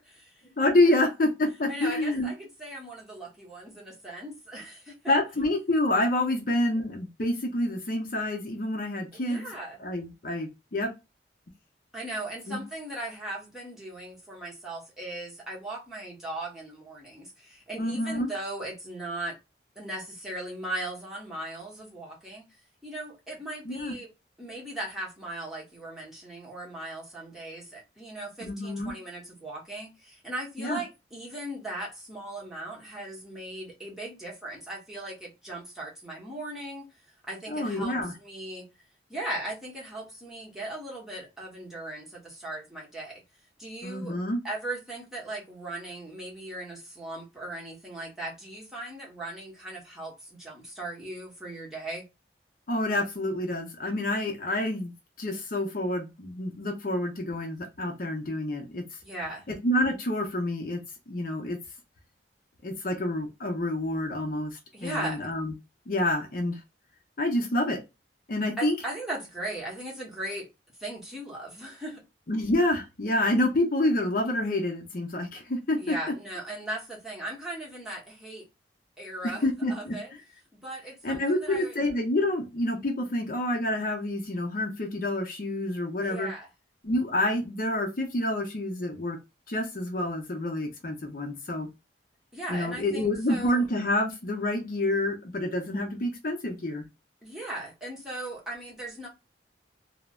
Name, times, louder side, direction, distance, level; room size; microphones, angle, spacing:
voice 1, 0.0-0.5 0.9-1.0 1.7-5.1 9.1-9.8 11.9-19.4 19.7-22.5 22.8-24.1 24.4-36.9 37.3-38.7 39.1-43.2 43.6-44.1 44.4-52.0 59.0-59.5 64.7-65.2 68.6-70.5 70.8-72.0 75.8-78.5 79.0-80.1 80.5-81.7 86.1-86.5 92.3-93.6 97.2-99.1, right 1 dB, 5° right, 0.9 m, -38 dB
voice 2, 0.6-2.3 5.1-9.5 9.8-10.9 12.5-12.6 17.8-18.3 23.7-24.0 28.4-28.9 30.6-30.8 37.5-38.1 43.8-44.4 52.7-58.8 59.5-61.6 62.6-65.5 65.9-66.6 67.2-67.8 68.3-68.7 72.3-76.0 79.2-80.0 81.0-86.3 86.8-89.2 89.5-91.7 92.5-96.8, left 1 dB, 50° left, 0.6 m, -28 dB
3.1 x 2.0 x 2.3 m
head